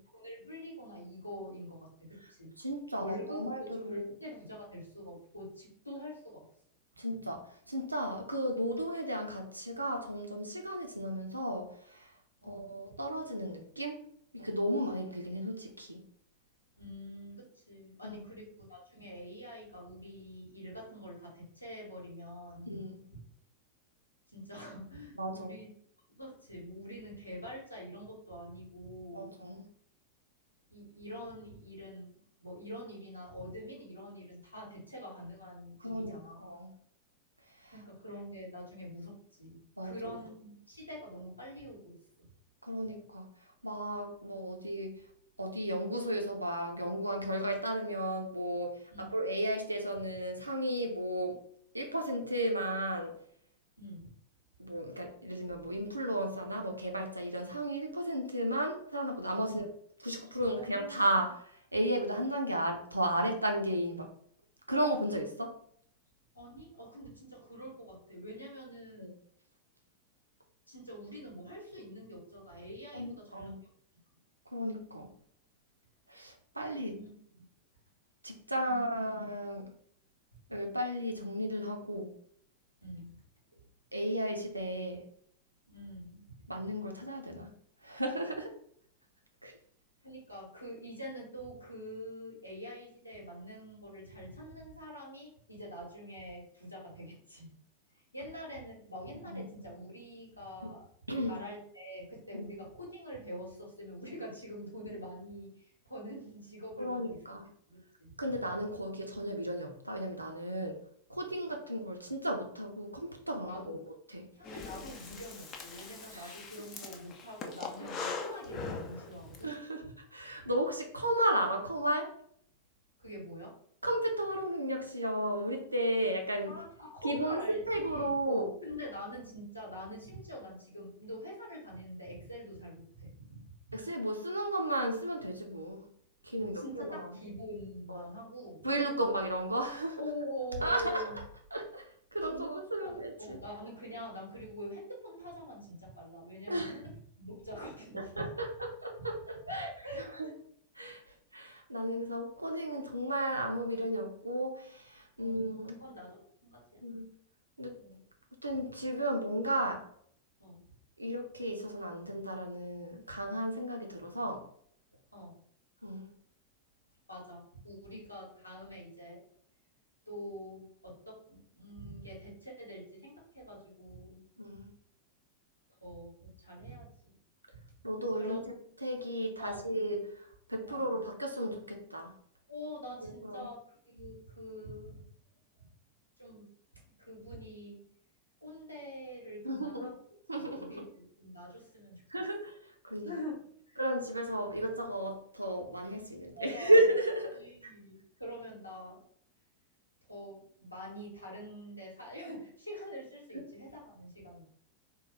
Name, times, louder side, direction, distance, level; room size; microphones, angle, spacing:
voice 1, 0.1-2.5 3.0-6.4 12.4-13.0 16.8-22.8 23.1-23.2 24.3-25.7 26.1-29.3 30.7-36.4 37.7-42.3 48.9-49.1 53.8-54.1 59.4-59.6 60.5-61.2 66.3-69.1 70.7-73.7 76.7-77.1 78.7-79.0 82.8-83.2 85.7-86.5 90.0-97.5 98.1-100.8 101.3-107.2 107.7-108.1 113.3-113.8 114.3-119.5 123.0-123.5 126.5-133.8 136.4-138.6 140.0-141.2 142.3-146.9 147.2-148.3 149.4-150.3 155.2-155.4 155.8-156.8 157.8-158.0 160.4-160.6 165.1-165.4 167.1-169.2 170.1-174.2 175.8-177.1 177.5-177.6 178.1-178.5 179.4-179.6 180.7-180.9 182.5-183.6 183.9-185.1 186.2-186.4 186.7-187.8 188.4-189.9 190.4-192.1 193.0-193.8 196.3-196.8 197.3-199.0 200.1-204.5, equal, 85° left, 1.2 m, -45 dB
voice 2, 2.6-4.1 7.0-12.1 12.4-14.0 14.3-16.0 18.0-18.2 22.7-23.0 25.2-25.5 29.1-29.6 35.8-36.7 37.6-37.7 39.8-40.2 42.7-43.3 43.6-45.0 45.4-51.4 51.7-53.2 54.6-59.7 60.0-61.5 61.7-64.1 64.7-65.5 69.0-69.1 72.9-73.6 74.5-75.1 76.1-77.0 78.2-79.7 80.5-82.1 83.9-85.0 86.5-87.5 87.8-88.5 89.4-89.5 99.3-99.5 101.1-101.4 102.3-102.5 106.8-107.5 108.2-110.8 111.1-113.8 114.1-114.3 116.1-116.3 117.8-117.9 119.4-122.2 123.8-126.6 127.0-128.5 133.7-135.9 136.2-137.2 137.9-138.1 138.6-140.0 140.6-141.2 141.5-141.9 142.1-143.4 146.5-146.8 147.9-148.5 148.8-149.7 150.1-150.3 150.8-151.0 151.3-155.8 156.8-157.1 157.6-157.8 158.4-159.9 161.0-164.5 165.8-166.1 174.4-174.7 177.8-178.5 178.8-182.1 183.0-183.5 189.4-189.9 190.3-190.8 192.1-192.6 192.8-193.1 193.8-197.7 203.3-203.4, right 1 dB, 85° right, 0.5 m, -34 dB
Breathing, 114.4-119.4, left 4 dB, 30° left, 0.6 m, -41 dB
3.6 x 2.3 x 3.3 m
figure-of-eight pair, 90°, 0 cm